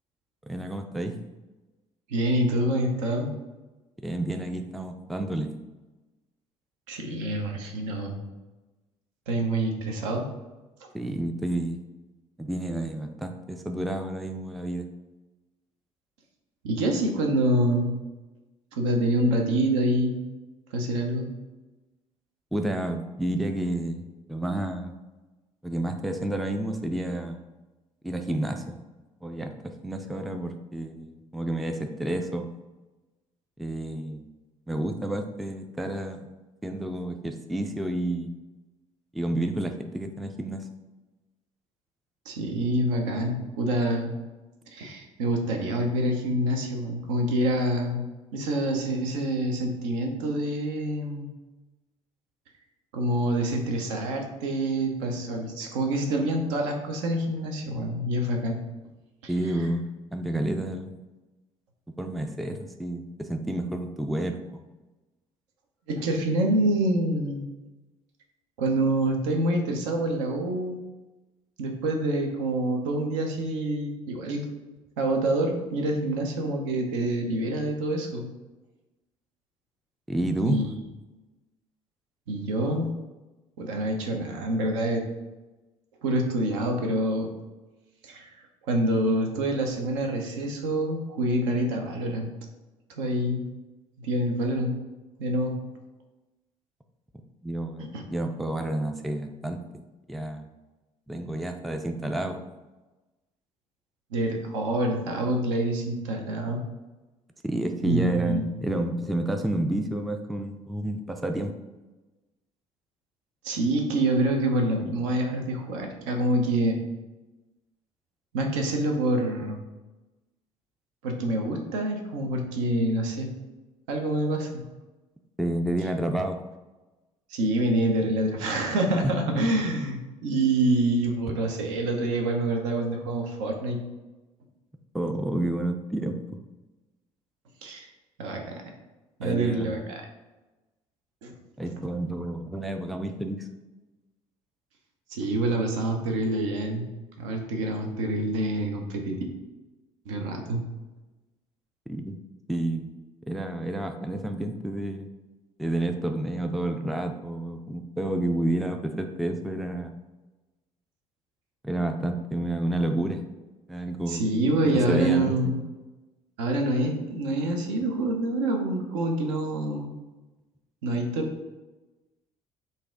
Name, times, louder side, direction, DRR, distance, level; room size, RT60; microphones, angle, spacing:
voice 1, 0.5-1.2 4.0-5.5 10.9-11.8 12.4-14.9 22.5-24.0 24.3-24.9 25.6-27.4 28.0-28.8 29.2-32.5 33.6-34.3 34.7-36.3 36.6-38.3 39.1-40.6 59.3-59.8 60.1-60.9 62.0-64.6 80.1-80.7 97.4-99.6 100.1-100.5 101.1-102.4 107.4-111.5 125.4-126.4 134.9-136.2 139.2-139.7 141.6-143.5 151.9-152.2 152.5-152.9 153.3-155.1 155.6-159.9 161.6-163.2 163.7-164.2 164.7-165.3, right 1 dB, ahead, 5 dB, 0.3 m, -30 dB
voice 2, 2.1-3.3 6.9-8.2 9.3-10.3 16.6-17.9 18.7-20.2 20.7-21.3 42.3-44.1 44.7-48.0 48.3-51.3 52.9-58.6 65.9-67.4 68.6-70.8 71.6-74.5 75.0-78.3 80.4-80.7 82.3-82.9 83.6-85.0 86.0-87.3 88.0-88.3 88.7-92.3 93.0-93.5 94.0-94.8 95.2-95.6 97.9-98.0 104.1-106.6 107.9-108.4 113.4-116.8 118.3-119.6 121.0-123.3 123.9-124.6 127.3-133.8 137.6-137.9 138.2-138.6 139.2-140.0 141.2-141.3 145.1-146.9 147.2-149.2 150.1-150.6 164.1-165.6 166.4-169.9 170.8-171.3, right 1 dB, 65° right, 2 dB, 0.7 m, -26 dB
4.0 x 2.6 x 3.6 m, 1.1 s
figure-of-eight pair, 50°, 17 cm